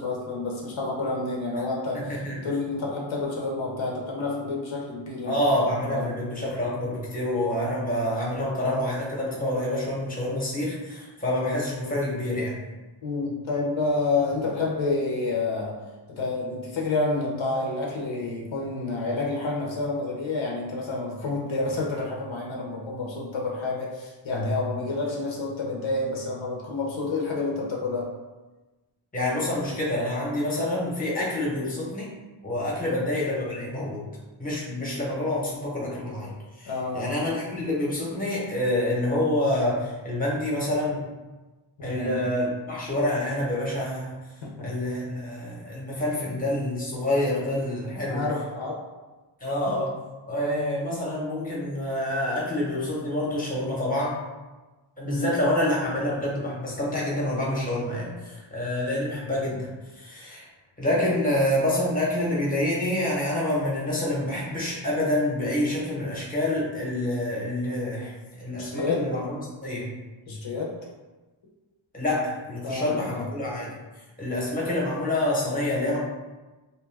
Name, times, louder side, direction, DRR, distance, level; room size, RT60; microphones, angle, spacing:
voice 1, 0.0-5.4 5.9-6.0 13.0-15.8 16.1-28.1 32.8-33.0 36.7-37.0 41.8-42.2 44.4-44.7 48.1-48.8 55.1-55.3 68.7-69.0 70.3-70.7 72.6-73.2, left 3 dB, 70° left, -3 dB, 0.7 m, -29 dB
voice 2, 1.9-2.4 5.3-12.6 29.1-32.1 32.4-34.1 34.4-36.3 36.6-41.0 41.8-44.1 44.6-48.2 49.4-49.9 50.3-54.2 55.0-60.4 60.8-68.1 68.4-69.9 71.9-73.7 74.2-76.0, left 1 dB, 15° left, -5 dB, 0.8 m, -27 dB
2.7 x 2.3 x 3.2 m, 1.2 s
wide cardioid pair, 110°, 50 cm